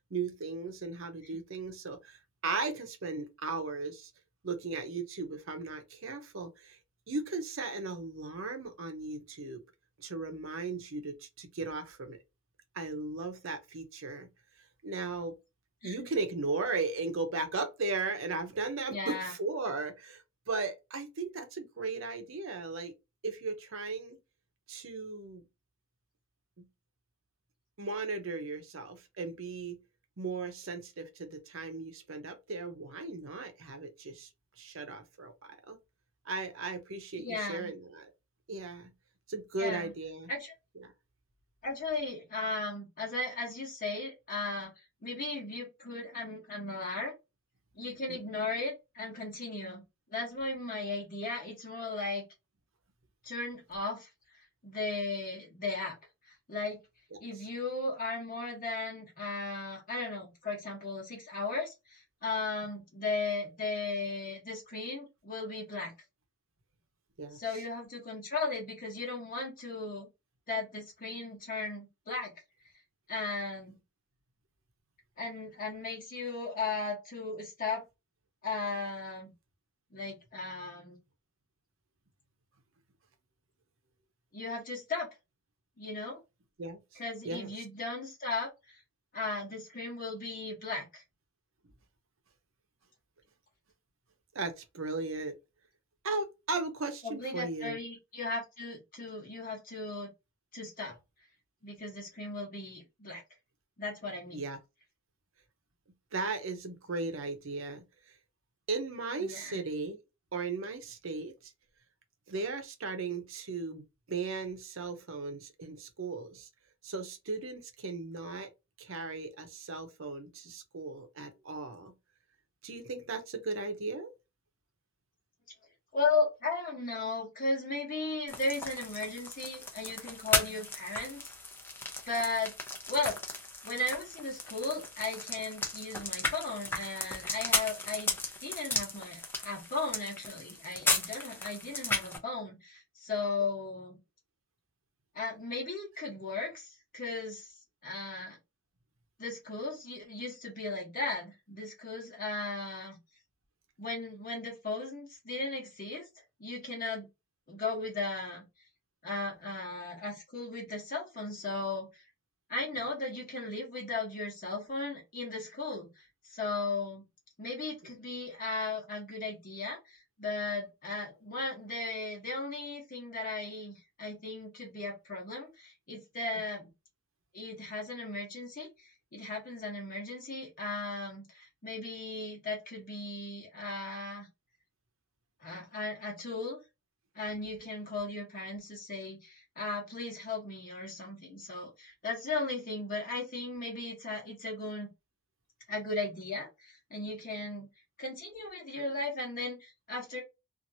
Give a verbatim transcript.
new things and how to do things. So I can spend hours looking at YouTube if I'm not careful. You can set an alarm on YouTube to remind you to, to get off from it. I love that feature. Now, you can ignore it and go back up there, and I've done that Yeah. before, but I think that's a great idea. Like, if you're trying to monitor yourself and be more sensitive to the time you spend up there, why not have it just shut off for a while? I I appreciate you Yeah. sharing that. Yeah, it's a good Yeah. idea. Actually, Yeah. actually, um, as I as you said, uh, maybe if you put an an alarm, you can ignore it and continue. That's my my idea. It's more like turn off the the app. Like if Yes. you are more than uh I don't know, for example, six hours, um the the the screen will be black. So you Yes. have to control it because you don't want to that the screen turn black and and and makes you uh to stop um like um you have to stop, you know? Yes. Because if Yes. you don't stop, uh, the screen will be black. That's brilliant. I I have a question for you. Obligatory, you have to to you have to to stop because the screen will be black. That's what I mean. Yeah, that is a great idea. In my Yeah. city or in my state, they're starting to ban cell phones in schools. So students cannot carry a cell phone to school at all. Do you think that's a good idea? Well, I don't know, because maybe there is an emergency and you can call your parents. But, well, when I was in school, I can't use my phone, and I have I didn't have my a phone actually. I I don't ha- I didn't have a phone, so uh, maybe it could work, cause uh the schools u- used to be like that. The schools uh when when the phones didn't exist, you cannot go with a a a, a school with the cell phone. So I know that you can live without your cell phone in the school. So maybe it could be a, a good idea. But uh, one the the only thing that I I think could be a problem is the it has an emergency. It happens an emergency. Um, maybe that could be uh, a, a, a tool, and you can call your parents to say, uh, please help me or something. So that's the only thing. But I think maybe it's a it's a good a good idea, and you can continue with your life, and then after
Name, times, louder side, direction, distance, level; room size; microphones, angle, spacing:
voice 1, 0.1-4.1 4.4-6.8 7.1-9.6 10.0-12.2 12.7-14.3 14.8-15.4 15.8-22.9 23.2-24.2 24.7-25.4 26.6-26.7 27.8-29.8 30.2-34.3 34.6-35.8 36.2-38.1 38.5-38.9 39.3-40.3 40.8-40.9 48.1-48.2 57.1-57.2 67.2-67.4 86.6-87.0 87.2-87.5 94.3-95.3 96.0-97.8 104.3-104.6 106.1-107.8 108.7-110.0 110.3-111.5 112.3-113.8 114.1-116.5 116.8-118.5 118.8-121.9 122.6-124.1 167.8-167.9, right 3 dB, 75° right, 0.7 m, -37 dB
voice 2, 18.9-19.3 37.2-37.7 39.6-39.9 40.3-40.5 41.6-44.7 45.0-47.1 47.7-49.8 50.1-52.2 53.2-54.1 54.6-55.9 56.2-56.8 57.2-65.9 67.4-70.1 70.5-72.3 73.1-73.8 75.2-77.8 78.4-79.3 79.9-81.0 84.3-85.1 85.8-86.2 87.0-88.7 89.1-91.0 97.0-100.1 100.5-100.9 101.6-103.2 103.8-104.4 109.2-109.6 125.9-131.3 132.0-132.5 132.9-133.3 133.6-144.0 145.1-148.4 149.2-153.0 153.8-156.1 156.4-157.1 157.5-158.4 159.0-162.0 162.5-167.0 167.4-176.7 177.3-184.3 185.4-186.6 187.1-194.9 195.7-197.7 198.0-200.2, left 3 dB, 45° left, 1.0 m, -36 dB
sound 1, 128.3-142.2, left 2 dB, 10° left, 0.5 m, -35 dB
2.8 x 2.5 x 2.6 m
head